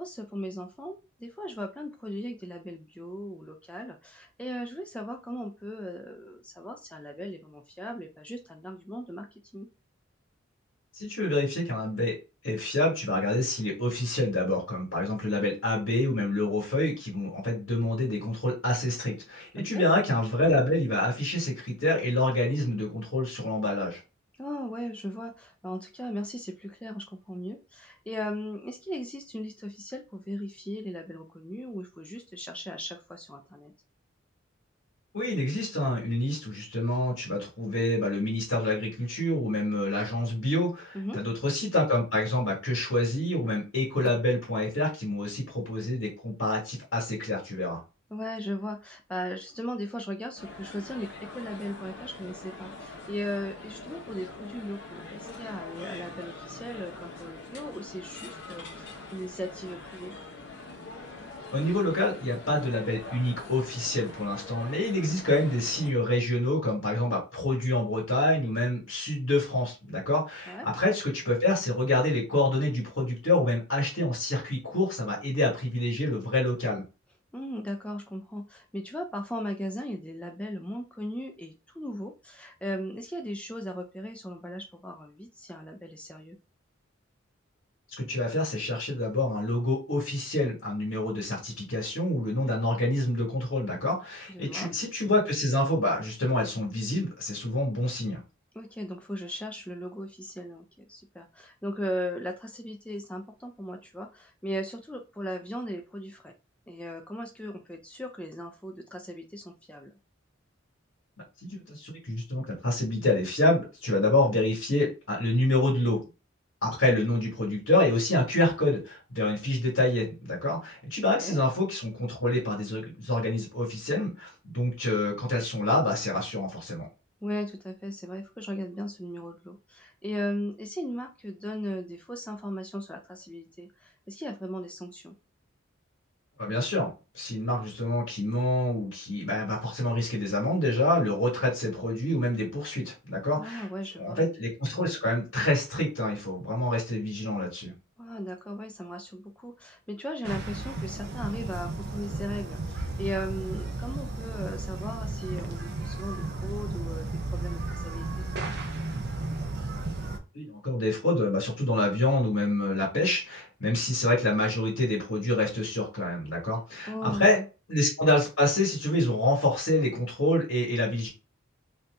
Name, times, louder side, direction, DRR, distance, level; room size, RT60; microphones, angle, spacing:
voice 1, 0.0-9.3 9.5-9.7 19.6-19.8 24.4-33.7 40.9-41.2 48.1-60.1 70.5-70.7 77.3-86.4 94.3-94.7 98.6-100.6 100.9-106.3 106.7-109.9 121.1-121.4 127.2-135.1 143.4-144.2 148.0-158.3 166.9-167.4, equal, 5° left, 2 dB, 0.4 m, -37 dB
voice 2, 11.0-12.1 12.4-24.0 35.1-47.8 61.5-76.8 88.0-98.2 111.4-116.0 116.6-124.3 124.5-126.9 136.4-143.6 144.0-147.7 159.7-159.8 160.3-167.4 167.7-171.1, left 1 dB, 85° left, -3 dB, 1.4 m, -27 dB
sound 1, 50.4-65.9, left 3 dB, 60° left, 0.9 m, -43 dB
sound 2, 150.2-160.2, right 2 dB, 55° right, 0.6 m, -34 dB
2.7 x 2.6 x 3.4 m, 0.29 s
head